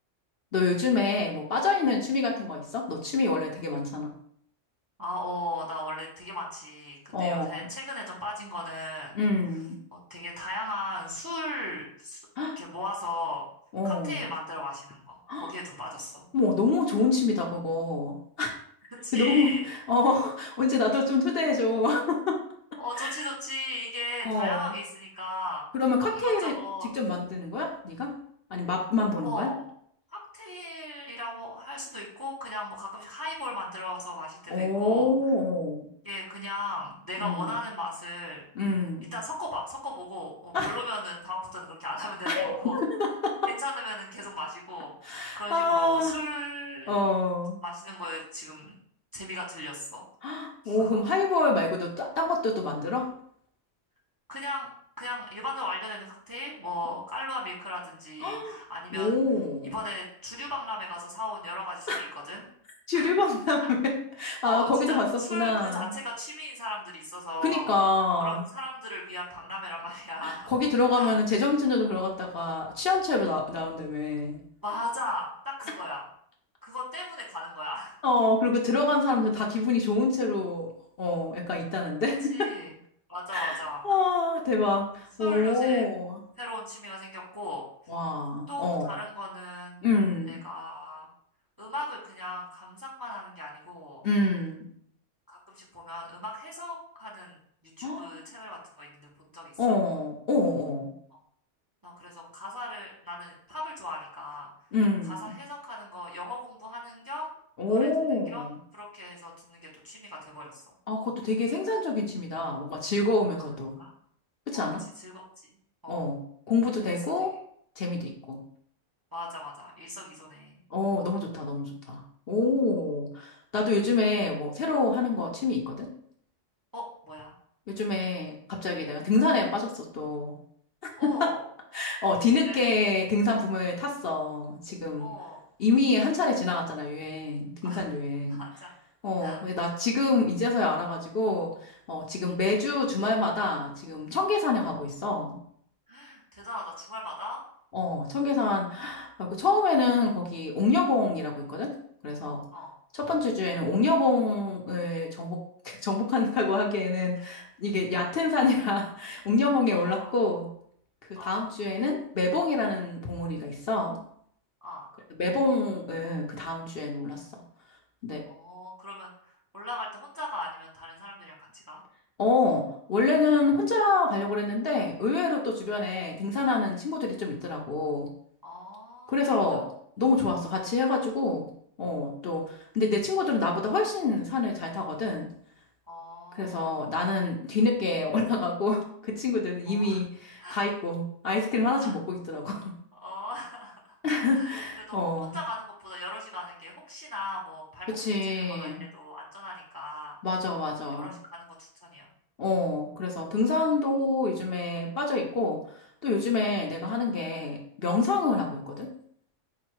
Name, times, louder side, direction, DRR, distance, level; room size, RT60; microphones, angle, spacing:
voice 1, 0.5-4.1 7.1-7.7 9.1-9.8 12.4-12.6 13.7-14.3 15.3-15.5 16.3-18.5 19.1-22.4 23.0-23.1 24.2-24.7 25.7-26.6 26.9-28.1 28.5-29.5 34.5-35.9 37.2-37.5 38.6-39.1 40.5-40.8 42.3-43.4 45.0-46.2 46.9-47.6 50.2-53.1 58.2-58.6 58.9-59.8 61.9-62.0 62.9-65.9 67.4-68.5 70.2-74.4 78.0-80.7 81.0-82.5 83.3-83.6 83.8-86.2 87.9-88.9 89.8-90.4 94.0-94.7 97.8-98.2 99.6-100.9 104.7-105.4 107.6-108.5 110.9-113.8 114.5-114.8 115.9-116.2 116.5-117.3 117.8-118.4 120.7-122.0 122.3-125.9 127.7-130.4 131.0-131.3 131.7-135.1 135.6-138.4 139.0-145.4 147.7-151.7 152.0-152.4 152.9-155.4 155.6-160.5 161.2-164.0 165.1-167.2 168.0-168.2 172.2-178.1 179.1-181.5 181.8-185.3 186.3-192.7 194.0-195.4 198.0-198.8 200.2-201.1 202.4-205.6 206.0-208.9, left 3 dB, 55° left, 0 dB, 0.8 m, -27 dB
voice 2, 5.0-9.2 9.9-12.3 12.6-13.4 13.8-16.2 19.0-19.7 22.8-25.6 26.0-26.9 29.2-29.7 30.1-35.1 36.0-38.4 39.1-42.8 43.4-47.0 47.6-48.7 49.1-50.1 50.6-51.0 54.3-54.7 55.0-59.2 59.7-62.5 62.9-63.2 63.6-63.7 64.4-67.7 68.2-70.5 70.9-71.1 74.6-76.0 76.6-78.0 82.3-82.7 83.1-83.8 85.2-85.8 86.4-87.9 88.5-89.8 90.3-91.1 91.6-94.0 95.3-97.4 97.6-99.5 101.8-104.5 105.1-107.3 107.7-108.5 108.7-110.6 113.6-113.9 114.5-115.1 115.8-116.1 117.2-117.3 119.1-120.6 126.7-127.3 131.0-131.4 132.3-132.7 135.0-135.4 137.6-137.9 138.3-138.7 139.2-139.4 142.2-142.3 144.5-144.6 145.9-147.4 152.5-152.7 159.7-160.2 161.2-161.5 164.6-164.9 168.3-171.8 178.4-179.6 185.9-186.9 189.7-190.0 190.4-190.6 191.7-191.9 193.0-194.0 194.3-194.6 194.9-195.0 195.3-198.0 198.2-200.2 200.7-202.1, left 1 dB, 20° right, -3 dB, 0.8 m, -37 dB
4.7 x 2.2 x 4.4 m, 0.65 s
omnidirectional pair, 1.3 m